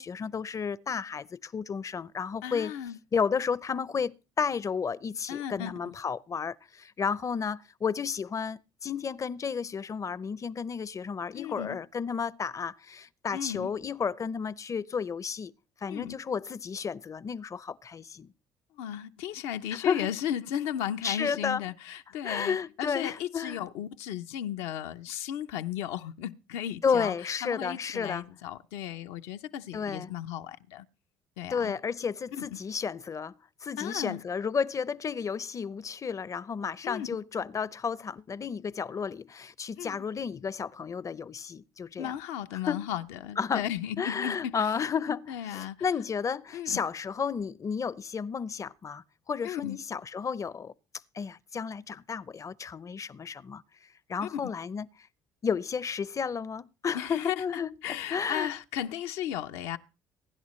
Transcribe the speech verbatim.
学生都是大孩子，初中生，然后会啊。有的时候他们会带着我一起跟他们嗯嗯嗯。跑玩儿。然后呢，我就喜欢今天跟这个学生玩儿，明天跟那个学生玩儿，一会嗯。儿跟他们打打嗯。球，一会儿跟他们去做游戏，反正就嗯。是我自己选择，那个时候好开心。哇，听起来的确也是真的蛮开是的，心的。对，而对。且一直有无止境的新朋友可以交，对，他们是的会一直是的。来找，对，我觉得这个是也是对。蛮好玩的，对对，啊。而且是自己选择自己选啊。择。如果觉得这个游戏无趣了，然后马上嗯。就转到操场的另一个角落里，去加嗯。入另一个小朋友的游戏，就这样。蛮好的蛮好的，对。啊，对啊，那你觉得嗯。小时候你你有一些梦想吗？或者说你嗯。小时候有哎呀，将来长大我要成为什么什么，然后后嗯。来呢，有一些实现了吗？啊，肯定是有的呀。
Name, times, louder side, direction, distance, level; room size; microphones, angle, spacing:
voice 1, 0.0-2.7 3.1-15.5 15.8-18.3 19.8-20.1 21.0-21.6 22.2-23.6 26.8-28.2 29.7-30.1 31.5-33.3 33.6-42.2 42.7-42.9 43.4-43.7 44.0-50.7 51.1-53.6 54.1-54.9 55.4-57.7 58.1-58.6, left 6 dB, 35° left, 0.6 m, -32 dB
voice 2, 2.4-3.0 5.3-6.0 11.3-11.8 13.3-13.7 15.9-16.2 18.8-27.1 27.4-30.9 31.4-31.7 32.4-32.6 33.8-34.2 36.8-37.1 39.8-40.0 42.0-44.7 45.3-45.8 46.5-46.8 49.4-49.8 54.2-54.5 56.9-57.4 57.8-59.8, left 10 dB, 80° left, 0.7 m, -35 dB
23.5 x 10.5 x 3.1 m
supercardioid pair, 70°, 10 cm